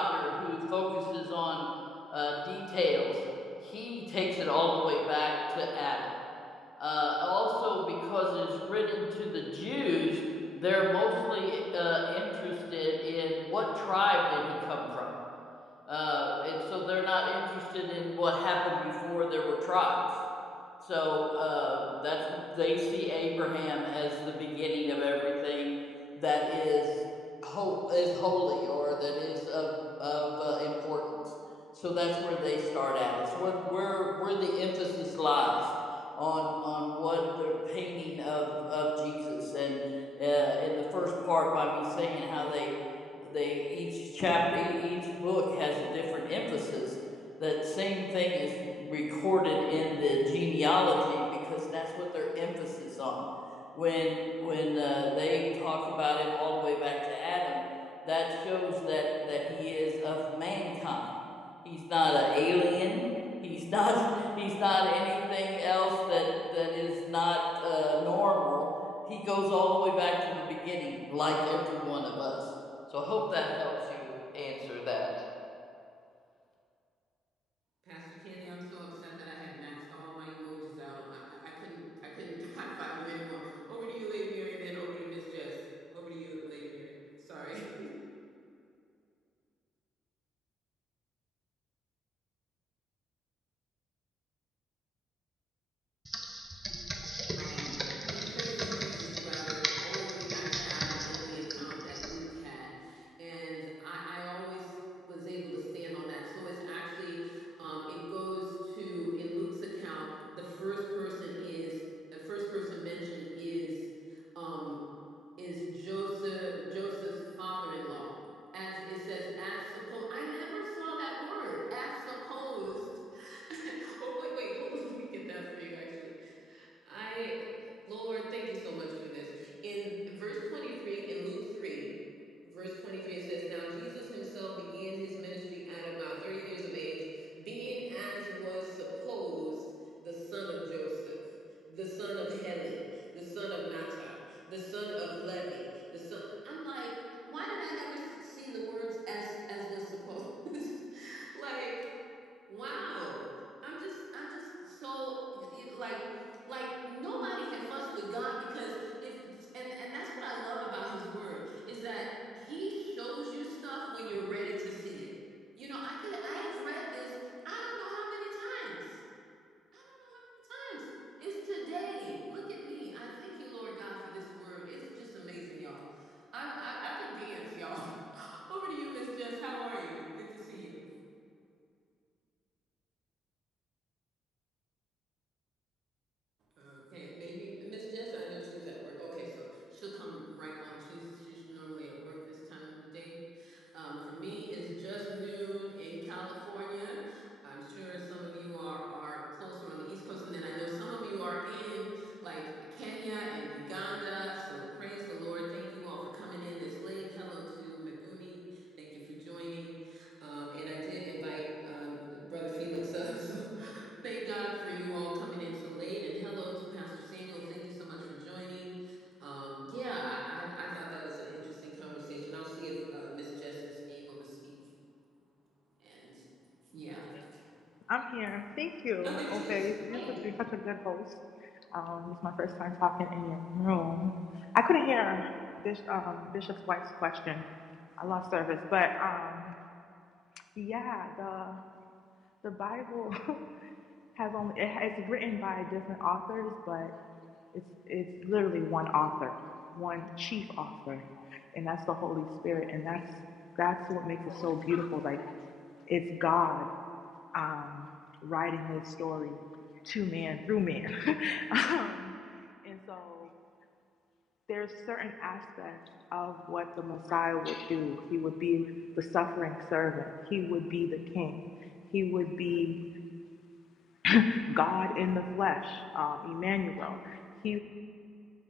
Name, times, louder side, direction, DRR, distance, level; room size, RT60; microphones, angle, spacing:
voice 1, 0.0-1.7 2.1-3.2 3.6-6.1 6.8-10.2 10.6-15.1 15.9-20.0 20.8-25.8 26.2-27.0 27.4-31.2 31.7-35.7 36.2-39.8 40.2-42.7 43.2-47.0 47.4-53.2 53.7-57.6 58.1-61.0 61.6-63.0 63.4-68.7 69.1-72.5 72.9-75.1, left 2 dB, 55° left, 0 dB, 1.2 m, -31 dB
voice 2, 77.9-85.6 85.9-87.9 97.3-111.8 112.1-114.8 115.4-118.2 118.5-131.9 132.4-139.6 140.0-141.2 141.7-146.9 147.3-151.8 152.5-153.3 153.6-156.0 156.5-165.1 165.6-169.0 169.7-170.9 171.2-180.9 186.6-224.6 225.8-226.2 226.7-227.4 229.0-230.2, right 1 dB, 70° right, -3 dB, 1.6 m, -41 dB
Computer keyboard, 96.0-102.2, right 1 dB, 15° right, 0.8 m, -37 dB
voice 3, 227.9-231.0 231.4-235.3 235.6-237.5 238.0-239.6 240.6-241.6 242.4-243.7 244.2-246.9 247.5-249.3 249.7-251.0 251.3-253.0 253.6-255.3 255.9-256.7 257.3-257.9 258.2-259.4 259.8-262.1 262.6-263.3 264.5-265.8 266.1-268.7 269.0-271.4 271.9-272.8 274.0-277.6, left 7 dB, 70° left, 10 dB, 0.3 m, -33 dB
6.2 x 4.5 x 5.2 m, 2.4 s
cardioid pair, 90°, 0 cm